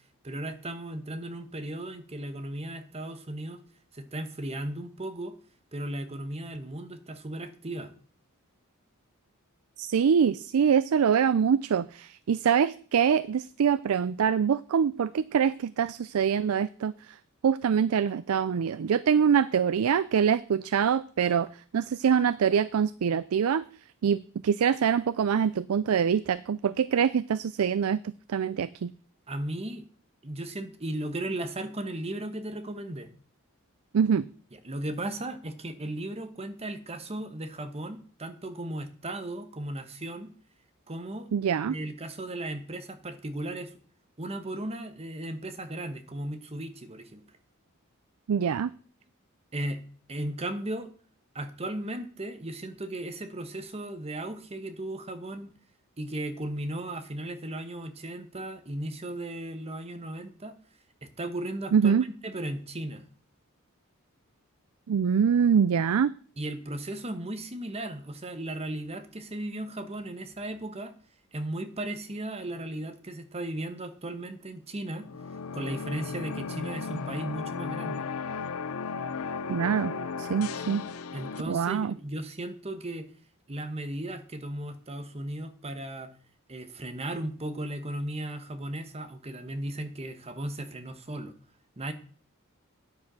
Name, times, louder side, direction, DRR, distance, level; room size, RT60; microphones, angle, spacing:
voice 1, 0.2-3.6 3.9-5.4 5.7-7.9 29.3-29.8 30.2-33.1 34.6-40.3 40.9-41.3 41.7-43.7 44.2-47.2 49.5-49.8 50.1-50.9 51.3-55.5 56.0-60.5 61.0-61.9 62.2-63.0 66.4-70.9 71.3-75.1 75.5-78.0 81.1-83.1 83.5-86.1 86.5-91.3 91.8-91.9, right 1 dB, 30° right, 9 dB, 1.1 m, -36 dB
voice 2, 9.8-17.2 17.4-21.5 21.7-23.6 24.0-28.9 33.9-34.2 41.3-41.7 48.3-48.7 61.7-62.1 64.9-66.1 79.5-79.9 80.2-80.8 81.5-81.9, right 7 dB, 80° right, 17 dB, 0.4 m, -24 dB
sound 1, 75.0-81.4, left 5 dB, 80° left, 0.7 m, -35 dB
9.7 x 7.3 x 6.1 m, 0.43 s
head